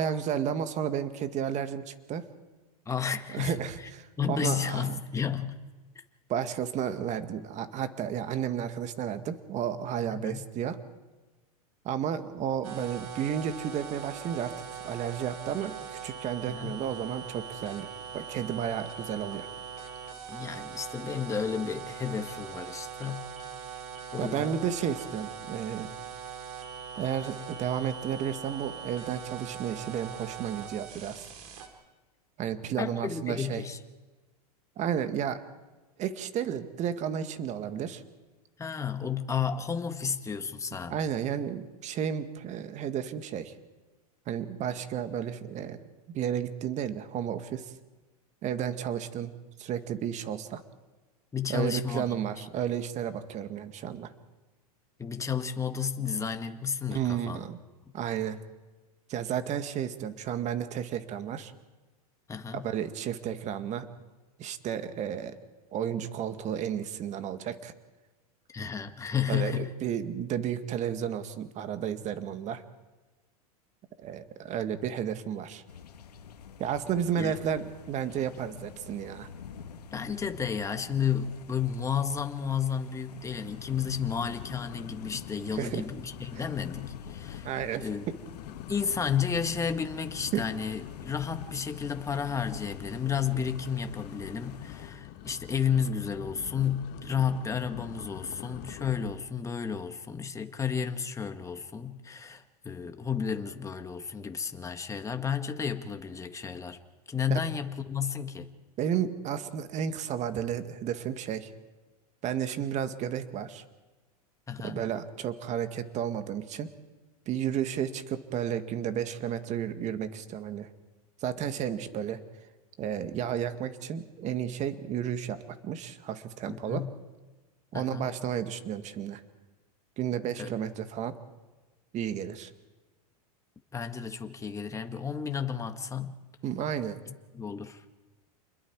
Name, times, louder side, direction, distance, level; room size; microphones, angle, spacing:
voice 1, 0.0-2.2 3.3-5.0 6.3-10.8 11.9-17.9 18.1-19.5 24.2-25.9 27.0-31.3 32.4-33.6 34.8-35.4 36.0-38.0 40.9-43.6 44.3-45.8 46.1-47.7 48.4-49.3 49.6-50.6 51.5-54.1 56.9-57.6 57.9-58.4 59.1-61.5 62.5-63.9 64.4-65.3 65.7-67.7 69.3-72.6 74.0-75.6 76.6-79.3 85.6-85.8 86.3-86.4 87.4-87.9 90.3-90.4 107.3-107.4 108.8-111.5 112.2-113.6 114.6-116.7 117.3-120.7 121.2-122.2 122.8-126.8 127.7-129.2 130.0-131.2 131.9-132.5 136.4-137.0, right 9 dB, 35° right, 1.8 m, -32 dB
voice 2, 2.8-3.6 4.2-5.6 10.1-10.4 16.4-16.8 20.3-23.3 24.1-24.7 32.8-33.8 38.6-41.0 51.3-52.0 55.0-57.4 62.3-62.7 68.5-69.7 77.2-77.3 79.9-87.5 87.8-88.0 88.7-106.8 107.1-108.5 114.5-114.8 126.5-126.9 127.7-128.1 130.4-130.5 133.7-136.2 137.1-137.8, left 7 dB, 15° left, 1.7 m, -32 dB
sound 1, 12.6-31.7, right 7 dB, 65° right, 4.0 m, -41 dB
sound 2, 75.7-94.9, left 7 dB, 85° left, 1.6 m, -48 dB
sound 3, 81.0-81.4 81.7-82.1 82.5-82.6 83.2-99.3, left 13 dB, 50° left, 1.4 m, -45 dB
29.5 x 21.5 x 4.8 m
hypercardioid pair, 105°, 20 cm